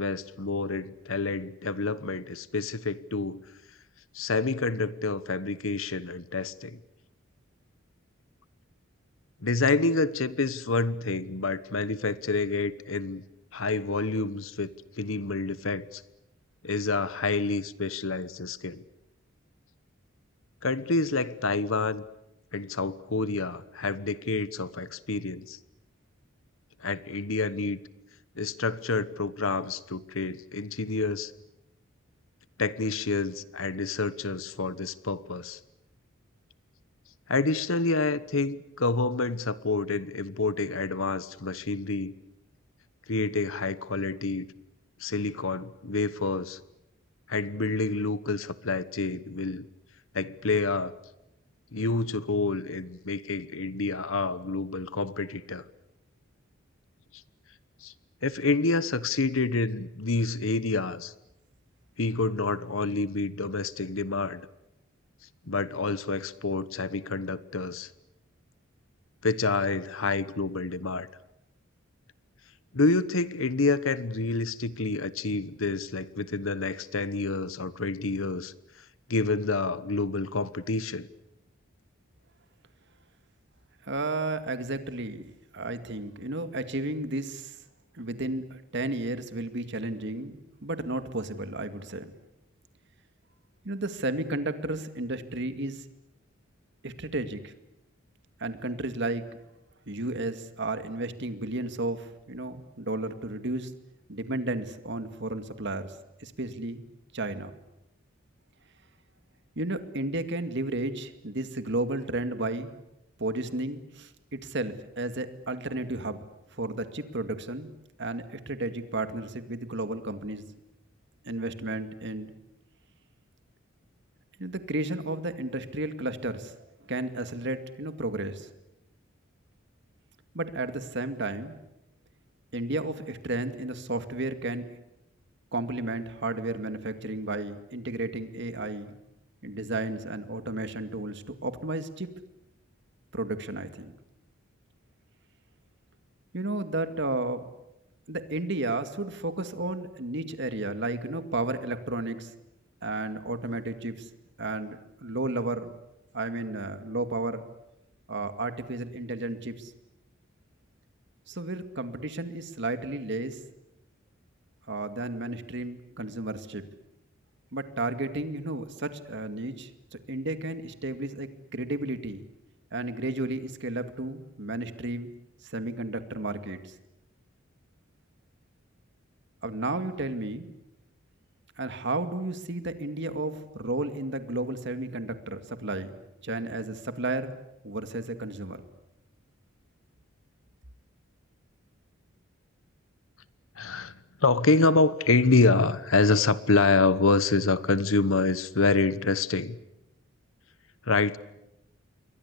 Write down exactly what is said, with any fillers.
invest more in talent development specific to semiconductor fabrication and testing. Designing a chip is one thing, but manufacturing it in high volumes with minimal defects is a highly specialized skill. Countries like Taiwan and South Korea have decades of experience, and India need structured programs to train engineers, technicians, and researchers for this purpose. Additionally, I think government support in importing advanced machinery, creating high quality silicon wafers, and building local supply chain will like play a huge role in making India a global competitor. If India succeeded in these areas, we could not only meet domestic demand but also export semiconductors, which are in high global demand. Do you think India can realistically achieve this like within the next ten years or twenty years, given the global competition? Uh, exactly. I think you know achieving this within ten years will be challenging, but not possible. I would say. You know the semiconductors industry is strategic, and countries like U S are investing billions of you know dollar to reduce dependence on foreign suppliers, especially China. You know, India can leverage this global trend by positioning itself as an alternative hub for the chip production and strategic partnership with global companies. Investment in you know, the creation of the industrial clusters can accelerate you know progress. But at the same time, India of strength in the software can complement hardware manufacturing by integrating A I designs and automation tools to optimize chip production. I think you know that uh, the India should focus on niche area like you know power electronics and automatic chips and low level, I mean uh, low power uh, artificial intelligent chips. So where competition is slightly less uh, than mainstream consumer chip, but targeting you know such a niche, so India can establish a credibility and gradually scale up to mainstream semiconductor markets. Uh, now you tell me, and how do you see the India of role in the global semiconductor supply chain as a supplier versus a consumer? Talking about India as a supplier versus a consumer is very interesting, right?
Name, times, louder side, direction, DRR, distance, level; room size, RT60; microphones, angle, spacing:
voice 1, 0.0-3.4 4.1-6.8 9.4-13.2 13.5-16.0 16.6-18.8 20.6-22.0 22.5-25.6 26.8-27.8 28.4-31.3 32.6-35.6 37.3-42.1 43.1-44.5 45.0-46.6 47.3-49.7 50.1-50.9 51.7-55.6 57.8-57.9 58.2-61.1 62.0-64.5 65.5-67.9 69.2-71.1 72.7-78.5 79.1-81.1 193.6-193.9 194.2-199.6 200.8-201.2, left 3 dB, 85° left, 17 dB, 1.1 m, -27 dB
voice 2, 83.8-87.6 87.9-92.1 93.6-95.8 96.8-97.5 98.4-99.3 99.9-103.7 104.1-106.8 107.1-107.5 109.6-112.7 113.2-116.2 116.5-117.7 118.0-120.4 121.2-122.3 124.4-126.6 126.9-128.5 130.3-131.5 132.5-134.6 135.5-139.0 139.4-142.1 143.1-143.9 146.3-147.5 148.1-152.3 152.8-154.1 154.4-155.7 156.1-157.4 158.1-159.7 161.3-163.4 164.7-166.6 167.5-172.3 172.7-175.1 175.4-176.7 179.4-180.5 181.6-186.0 186.2-187.3 187.6-188.6, right 2 dB, 60° right, 10 dB, 2.2 m, -33 dB
28.5 x 23.0 x 8.4 m, 0.88 s
head